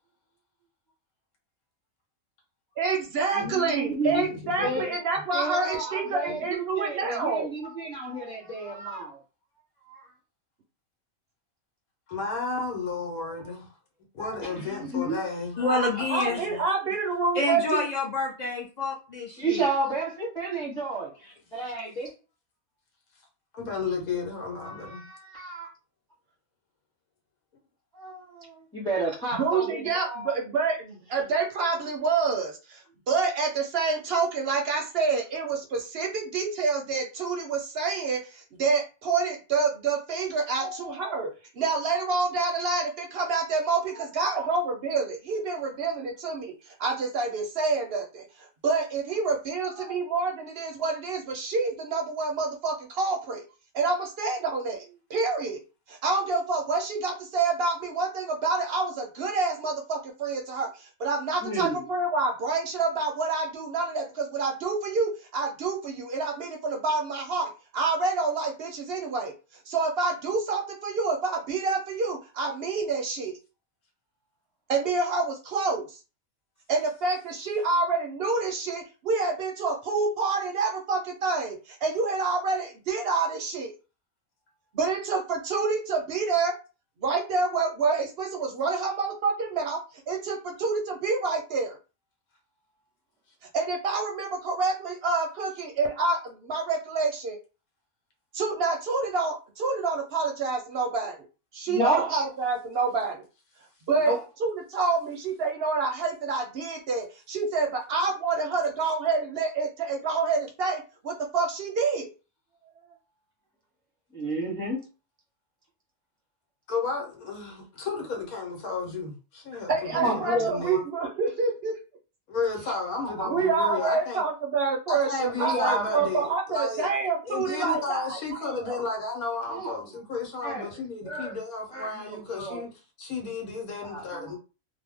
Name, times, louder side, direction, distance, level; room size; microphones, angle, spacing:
voice 1, 2.8-7.5 16.1-17.8 29.3-32.8 33.1-41.3 41.6-46.5 46.8-48.2 48.6-53.4 53.7-54.8 55.1-55.6 55.9-69.3 69.7-73.4 74.7-75.9 76.7-83.7 84.7-86.5 87.0-89.8 90.1-91.8 93.5-97.4 98.3-101.2 101.5-103.2 103.9-104.1 104.4-112.1 119.7-121.8 123.2-128.2 128.4-128.8, right 4 dB, 60° right, 0.7 m, -27 dB
voice 2, 3.3-4.3 4.6-5.0 5.3-9.2 9.8-10.1 14.2-15.2 15.5-16.0 19.4-21.1 21.5-22.1 24.6-25.7 27.9-30.4 40.5-41.0 43.9-44.5 49.6-50.0 61.4-61.8 101.7-102.2 104.0-104.2 112.6-112.9 114.1-114.8 119.9-120.8 123.0-124.0 125.3-126.1 129.4-129.9 130.4-130.7 131.0-131.4 131.7-132.6 133.8-134.4, right 2 dB, 5° left, 0.6 m, -32 dB
voice 3, 4.2-4.7 6.3-6.4 12.1-13.7 14.1-15.6 16.3-16.6 23.5-25.0 116.7-120.8 122.3-124.2 124.9-126.9 127.2-132.7 133.0-134.4, left 4 dB, 85° left, 1.3 m, -33 dB
voice 4, 15.6-16.4 17.4-19.6, left 2 dB, 45° left, 0.5 m, -28 dB
2.7 x 2.0 x 3.5 m
omnidirectional pair, 1.5 m